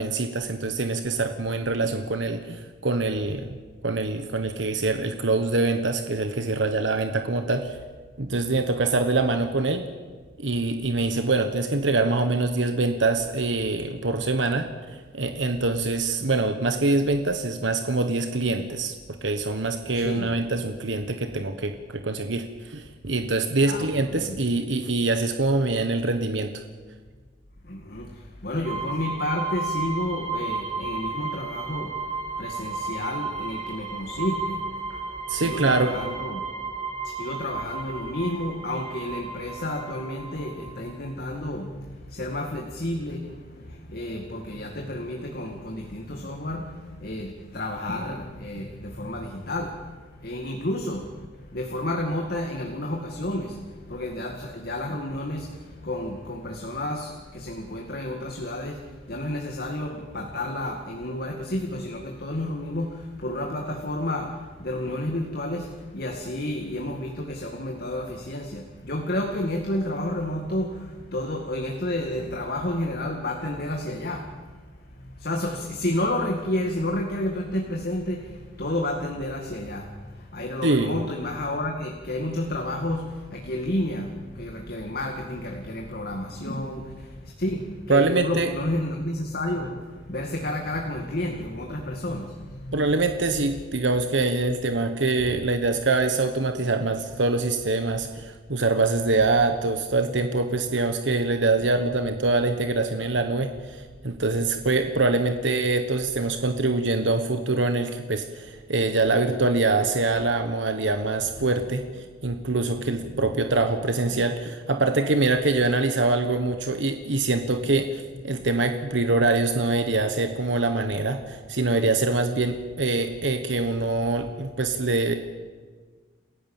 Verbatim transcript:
en citas, entonces tienes que estar como en relación con el, con el, con el, con el que cierra el close de ventas, que es el que cierra ya la venta como tal. Entonces me toca estar de la mano con él y, y me dice, bueno, tienes que entregar más o menos diez ventas eh, por semana. Eh, entonces, bueno, más que diez ventas, es más como diez clientes, porque son más que una venta, es un cliente que tengo que, que conseguir. Y entonces diez clientes y, y, y así es como me miden el rendimiento. Bueno, yo por mi parte sigo eh, en el mismo trabajo presencial en el que me consiste. Sí, claro. Sigo trabajando en lo mismo, aunque la empresa actualmente está intentando ser más flexible, eh, porque ya te permite con, con distintos software eh, trabajar eh, de forma digital, e incluso de forma remota en algunas ocasiones, porque ya, ya las reuniones con, con personas que se encuentran en otras ciudades ya no es necesario pactarla en un lugar específico, sino que todos nos reunimos por una plataforma de reuniones virtuales y así y hemos visto que se ha aumentado la eficiencia. Yo creo que en esto del trabajo remoto, todo, en esto de, de trabajo en general va a tender hacia allá. O sea, si, si no lo requiere, si no requiere que tú estés presente, todo va a tender hacia allá, a ir a lo sí. remoto, y más ahora que, que hay muchos trabajos aquí en línea que requieren marketing, que requieren programación. Sí, probablemente no es necesario verse cara a cara con el cliente, con otras personas. Probablemente sí, digamos que el tema que la idea es cada vez automatizar más todos los sistemas, usar bases de datos, todo el tiempo, pues digamos que la idea es llevar también toda la integración en la nube. Entonces pues, probablemente todos estemos contribuyendo a un futuro en el que pues eh, ya la virtualidad sea la modalidad más fuerte, incluso que el propio trabajo presencial. Aparte que mira que yo he analizado algo mucho y, y siento que el tema de cumplir horarios no debería ser como la manera, sino debería ser más bien eh, eh, que uno pues le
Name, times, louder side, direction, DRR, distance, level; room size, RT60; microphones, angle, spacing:
voice 1, 0.0-3.6 3.8-7.8 8.2-9.9 10.4-14.7 15.1-18.9 19.2-26.6 35.3-36.0 80.6-81.0 87.9-88.5 92.7-111.8 112.2-125.1, right 3 dB, 75° right, 7 dB, 1.3 m, -24 dB
voice 2, 19.9-20.3 23.7-24.4 27.6-31.9 32.4-34.6 34.9-35.0 35.3-36.4 37.0-49.8 50.2-51.1 51.5-53.6 53.9-58.8 59.1-74.3 75.0-79.9 80.2-93.0 93.4-93.5 104.4-104.5 113.1-113.4 114.1-114.2, left 1 dB, 55° left, 2 dB, 2.1 m, -31 dB
sound 1, 28.6-41.1, right 4 dB, 40° right, 3.7 m, -33 dB
28.5 x 15.5 x 7.3 m, 1.5 s
head